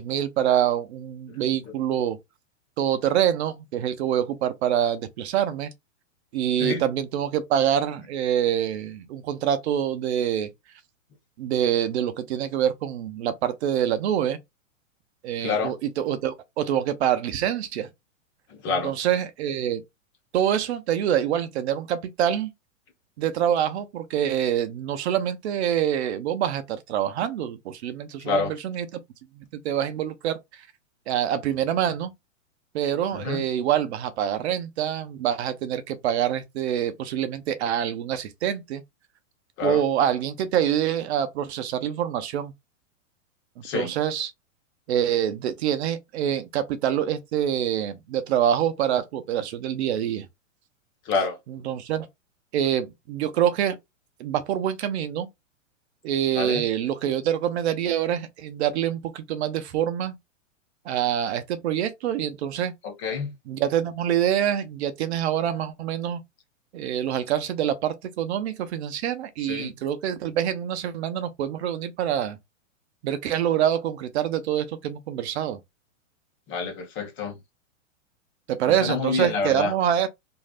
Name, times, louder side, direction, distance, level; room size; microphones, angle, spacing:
voice 1, 0.0-2.2 2.8-5.7 6.3-10.5 11.4-14.4 15.2-17.9 18.7-19.8 20.3-22.5 23.2-28.9 29.4-30.7 31.1-32.1 32.7-38.8 39.6-42.5 43.7-44.3 44.9-50.3 51.1-52.1 52.5-53.8 54.2-55.3 56.0-60.1 60.9-62.7 63.5-66.2 66.7-72.4 73.0-75.6 78.5-80.1, right 10 dB, 55° right, 0.6 m, -26 dB
voice 2, 15.4-15.7 18.5-18.9 28.2-28.5 33.1-33.4 39.6-39.8 43.6-43.9 51.0-51.4 56.3-56.6 62.8-63.3 69.4-69.7 76.5-77.4 78.7-79.7, left 4 dB, 30° left, 1.1 m, -28 dB
3.1 x 2.6 x 2.4 m
hypercardioid pair, 135°, 39 cm